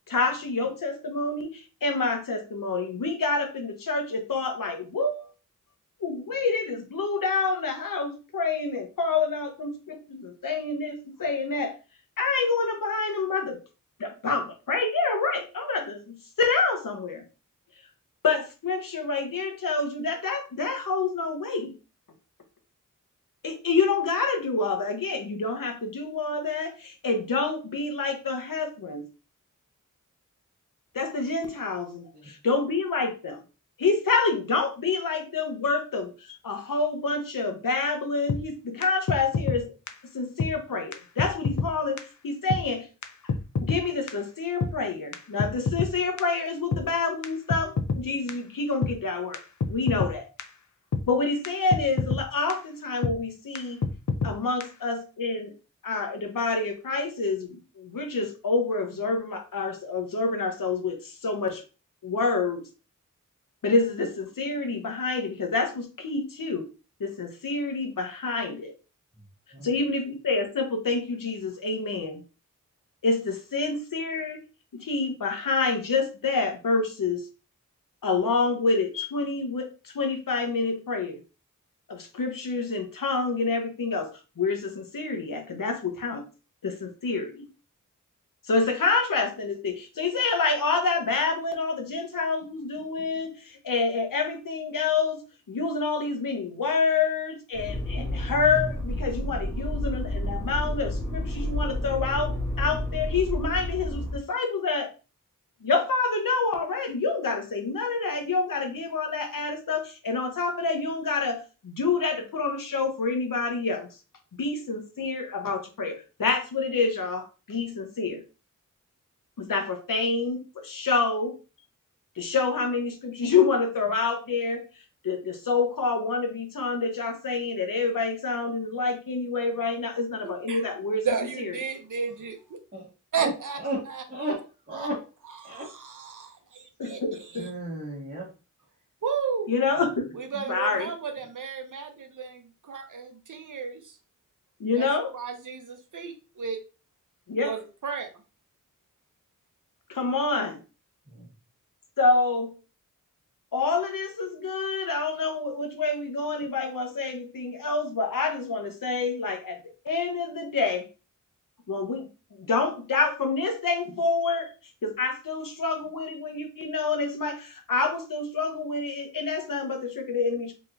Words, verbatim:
Tasha, your testimony and my testimony. We got up in the church and thought like, woo, we did just blew down the house praying and calling out some scriptures and saying this and saying that. I ain't going to behind them about to, about to pray. Yeah, right. I'm about to sit down somewhere. But scripture right there tells you that that, that holds no weight. It, you don't got to do all that. Again, you don't have to do all that. And don't be like the Hethrons. That's the Gentiles. Don't be like them. He's telling you, don't be like them, worth of a whole bunch of babbling. He's, the contrast here is sincere prayer. That's what he's calling. He's saying, give me the sincere prayer. Now, if the sincere prayer is with the babbling and stuff, Jesus, he gonna get that work. We know that. But what he's saying is, oftentimes what we see amongst us in our, the body of Christ is we're just over absorbing, our, absorbing ourselves with so much words. But it's the sincerity behind it, because that's what's key too, the sincerity behind it. So even if you say a simple thank you, Jesus, amen, it's the sincerity behind just that versus along with it twenty, twenty-five minute prayer of scriptures and tongue and everything else. Where's the sincerity at? Because that's what counts, the sincerity. So it's a contrast in this thing. So he's saying like all that babbling, all the Gentiles was doing and, and everything else, using all these many words and, and her because you want to use them in an amount of scriptures you want to throw out, out there. He's reminding his disciples that your father know already. You don't got to say none of that. You don't got to give all that added stuff. And on top of that, you don't got to do that to put on a show for anybody else. Be sincere about your prayer. That's what it is, y'all. Be sincere. It's not for fame, for show, to show how many scriptures you want to throw out there, the, the so-called wannabe tongue that y'all saying that everybody sounding like anyway right now. It's not about any of that. Where's the sincerity? Did, did you? mm, yeah. Woo! You know? We better Sorry. remember that Mary Magdalene uh, tears. You know? Wash Jesus' feet with yep. was prayer. Come on. So all of this is good. I don't know which way we go. Anybody want to say anything else? But I just want to say, like, at the end of the day, when we don't doubt from this day forward, because I still struggle with it when you, you know, and it's my, I will still struggle with it. And that's nothing but the trick of the enemy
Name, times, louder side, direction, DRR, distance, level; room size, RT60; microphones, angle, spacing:
voice 1, 0.1-5.3 6.0-11.8 12.2-13.6 14.0-17.2 18.2-21.7 23.4-29.0 30.9-33.4 33.8-39.7 40.1-42.0 42.2-42.9 43.6-49.4 49.7-50.3 51.1-53.8 54.2-55.5 55.8-61.6 62.0-62.6 63.6-66.7 67.0-68.7 69.6-72.2 73.0-74.4 74.8-77.2 78.0-81.2 81.9-84.1 84.4-86.2 86.6-87.5 88.5-95.2 95.5-104.9 105.6-113.9 114.4-118.2 119.4-121.3 122.2-124.6 125.0-131.1 136.8-137.5 139.5-140.0 140.5-140.9 144.6-145.1 147.3-147.5 149.9-150.6 152.0-152.5 153.5-160.9 161.7-162.1 162.4-164.5 164.8-170.5, left 4 dB, 85° left, 5 dB, 0.9 m, -27 dB
sound 1, 38.3-38.4 38.8-38.9 39.1-39.6 39.9-40.0 40.4-40.5 40.9-41.0 41.2-41.7 42.0-42.1 42.5-42.6 43.0-43.1 43.3-43.8 44.1-44.2 44.6-44.7 45.1-45.9 46.2-46.3 46.7-46.8 47.2-47.3 47.5-48.0 48.3-48.4 48.8-48.9 49.3-49.4 49.6-50.1 50.4-50.5 50.9-51.0 51.4-51.5 51.7-52.2 52.5-52.6 53.0-53.1 53.5-53.6 53.8-54.3 54.6-54.7, left 4 dB, 60° left, 0.6 m, -26 dB
Motor vehicle (road), 97.5-104.2, left 1 dB, 10° left, 1.5 m, -30 dB
voice 2, 130.2-130.7 131.0-132.6 133.1-133.6 133.9-134.0 134.8-134.9 135.4-137.5 139.0-139.5 140.1-144.0 144.7-146.6 147.3-148.2, right 6 dB, 70° right, 5 dB, 0.8 m, -33 dB
voice 3, 133.6-135.0 135.4-135.7 137.4-138.3 140.3-140.5 151.0-151.3, right 1 dB, 30° right, -9 dB, 1.8 m, -34 dB
4.7 x 3.0 x 2.5 m, 0.32 s
wide cardioid pair, 80°, 32 cm